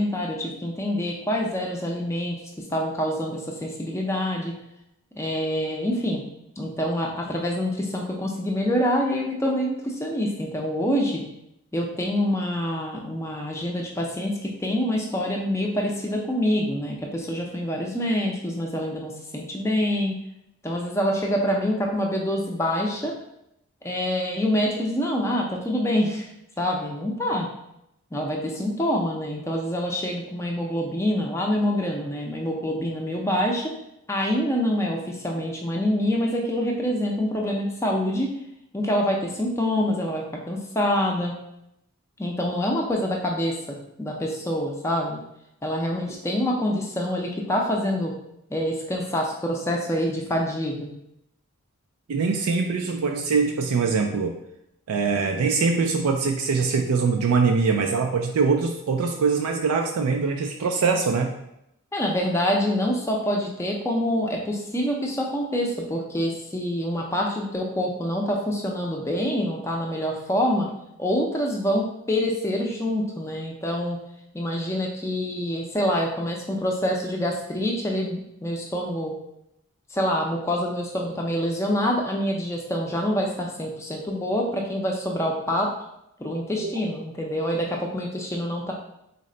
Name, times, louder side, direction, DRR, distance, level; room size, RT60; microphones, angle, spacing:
voice 1, 0.0-2.4 2.7-4.5 5.2-6.2 6.6-11.2 11.7-20.2 20.6-23.1 23.8-26.3 26.6-27.5 28.1-33.7 34.1-38.3 38.7-41.3 42.2-45.2 45.6-48.1 48.5-50.9 61.9-70.7 71.0-74.0 74.3-79.1 79.9-85.7 86.2-88.7, equal, 10° left, -1 dB, 0.5 m, -26 dB
voice 2, 52.1-54.4 54.9-61.3 86.6-86.7, right 4 dB, 90° right, 3 dB, 0.4 m, -23 dB
4.0 x 2.1 x 3.7 m, 0.80 s
head